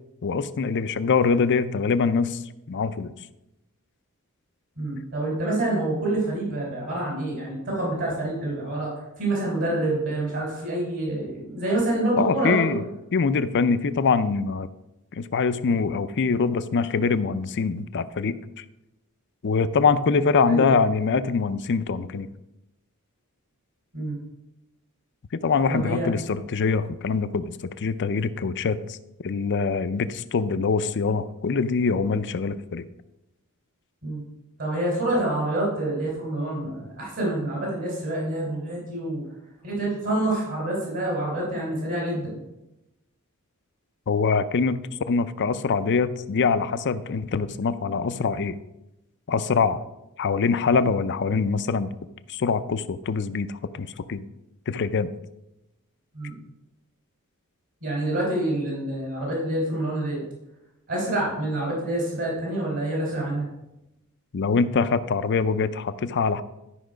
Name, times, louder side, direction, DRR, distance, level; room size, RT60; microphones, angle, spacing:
voice 1, 0.2-2.4 2.7-3.1 12.2-12.8 13.1-14.7 15.2-18.6 19.4-22.3 25.3-29.0 29.2-32.8 44.1-44.8 45.1-48.6 49.3-49.8 50.2-51.9 52.3-54.3 54.7-55.1 64.3-66.4, left 5 dB, 55° left, 13 dB, 0.5 m, -24 dB
voice 2, 4.8-8.9 9.2-12.8 20.5-20.7 23.9-24.2 25.7-26.1 34.0-34.2 34.6-39.2 39.6-42.4 56.1-56.3 57.8-60.2 60.9-63.5, right 1 dB, 60° right, -3 dB, 3.5 m, -27 dB
11.5 x 5.5 x 5.0 m, 0.92 s
head